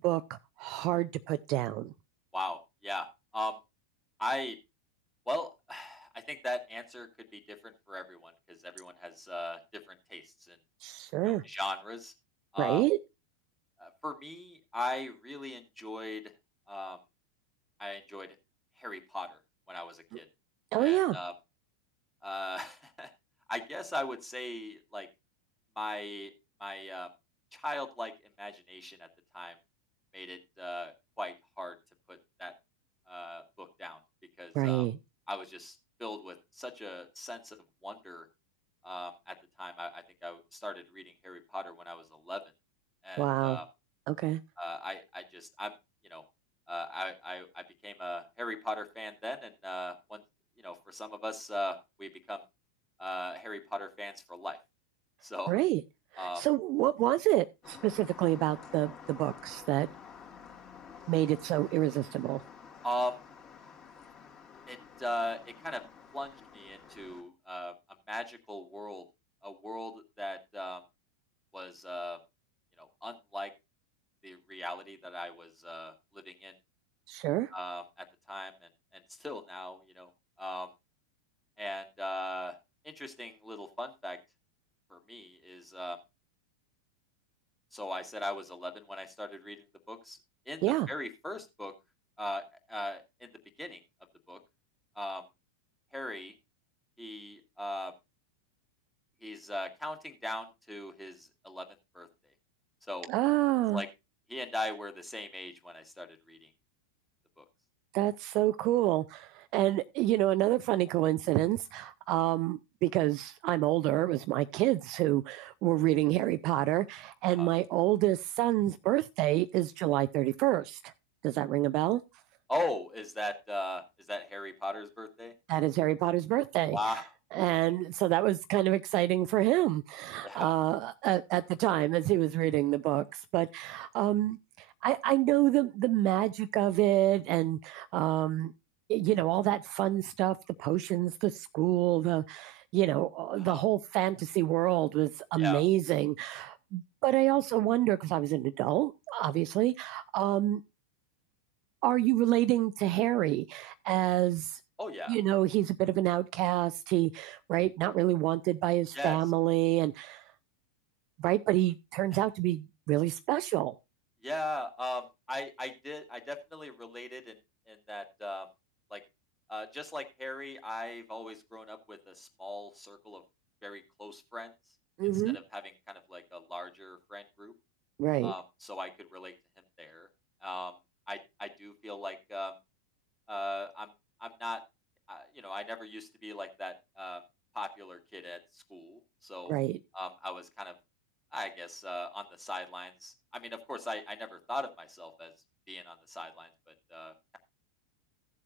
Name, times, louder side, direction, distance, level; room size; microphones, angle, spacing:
voice 1, 0.0-1.9 10.8-11.4 12.6-13.0 20.7-21.2 34.5-35.0 43.2-43.6 44.1-44.4 55.5-55.8 56.1-59.9 61.1-62.4 77.1-77.5 90.6-90.9 103.1-103.8 107.9-120.9 121.2-122.0 125.5-126.8 127.3-138.5 138.9-150.6 151.8-154.6 155.1-160.2 161.2-163.7 175.0-175.4 178.0-178.3 189.5-189.8, right 16 dB, 40° right, 0.4 m, -28 dB
voice 2, 2.3-3.1 3.3-3.6 4.2-4.6 5.3-10.6 11.2-12.1 12.5-12.8 13.8-16.2 16.7-17.0 17.8-18.3 18.8-19.4 19.7-20.3 20.8-21.3 22.2-23.1 23.5-25.1 25.8-26.3 26.6-27.1 27.5-28.1 28.4-29.1 29.3-29.5 30.1-31.7 32.1-32.5 33.1-34.0 34.4-34.9 35.3-38.3 38.8-42.4 43.0-43.6 44.6-45.7 46.1-46.2 46.7-50.2 50.6-52.4 53.0-54.6 55.2-55.5 56.2-56.4 62.8-63.2 64.7-65.8 66.1-67.7 68.1-69.0 69.4-70.8 71.5-72.2 72.8-73.5 74.2-76.5 77.5-77.8 78.3-78.5 78.9-80.1 80.4-80.7 81.6-82.6 82.8-84.2 84.9-86.0 87.7-90.2 90.4-91.7 92.2-92.4 92.7-93.3 93.6-93.8 94.3-94.4 94.9-95.2 95.9-96.3 97.0-97.9 99.2-101.7 101.9-102.1 102.9-103.1 103.7-103.9 104.3-106.5 107.4-107.5 117.3-117.5 122.5-125.3 126.7-127.1 130.2-130.5 143.4-143.6 145.4-145.6 154.8-155.2 158.9-159.2 162.1-162.2 164.2-167.4 167.7-168.5 168.9-169.0 169.5-173.2 173.6-174.5 175.3-175.6 175.9-177.5 178.2-179.3 179.8-180.1 180.4-180.7 181.1-182.5 183.3-183.9 184.2-184.6 185.1-187.2 187.5-189.5 189.9-190.7 191.3-195.3 195.7-196.5 196.9-197.4, left 1 dB, 5° left, 1.7 m, -39 dB
sound 1, 57.6-67.2, left 6 dB, 35° left, 2.8 m, -51 dB
15.5 x 7.5 x 2.5 m
figure-of-eight pair, 90°, 0 cm